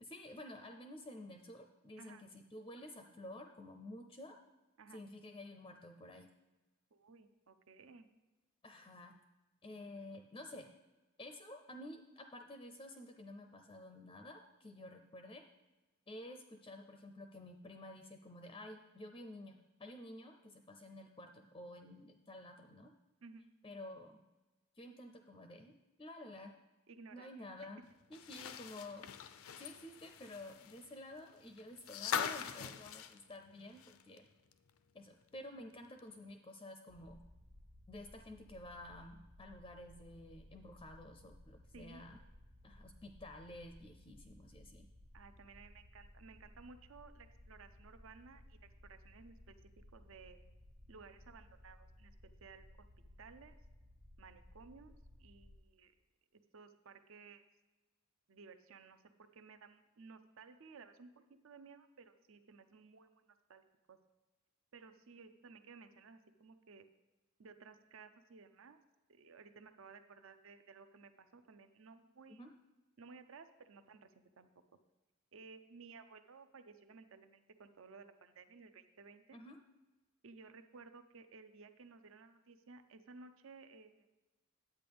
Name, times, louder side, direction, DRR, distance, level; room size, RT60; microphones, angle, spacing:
voice 1, 0.0-4.4 4.9-6.3 8.6-9.2 9.6-10.7 11.2-15.5 16.1-22.9 23.6-24.2 24.8-26.6 27.1-27.8 28.1-29.1 29.6-34.3 34.9-37.2 37.9-42.2 42.6-44.9 72.3-72.5 79.3-79.6, left 1 dB, 20° left, 5 dB, 0.4 m, -51 dB
voice 2, 6.9-8.1 23.2-23.4 26.9-27.3 41.7-42.3 45.1-50.4 50.9-52.1 52.4-52.6 53.0-53.5 54.2-54.9 55.2-55.9 56.5-57.4 58.3-59.0 59.3-64.0 64.7-66.9 67.4-68.8 69.1-72.5 73.0-74.5 75.3-79.4 80.2-84.1, right 4 dB, 70° right, 10 dB, 0.6 m, -57 dB
sound 1, 28.1-34.2 34.5-34.6 36.0-36.1, left 8 dB, 75° left, 0.5 m, -42 dB
sound 2, 36.9-55.6, left 1 dB, 45° right, 1.0 m, -60 dB
10.5 x 8.4 x 3.5 m, 1.1 s
head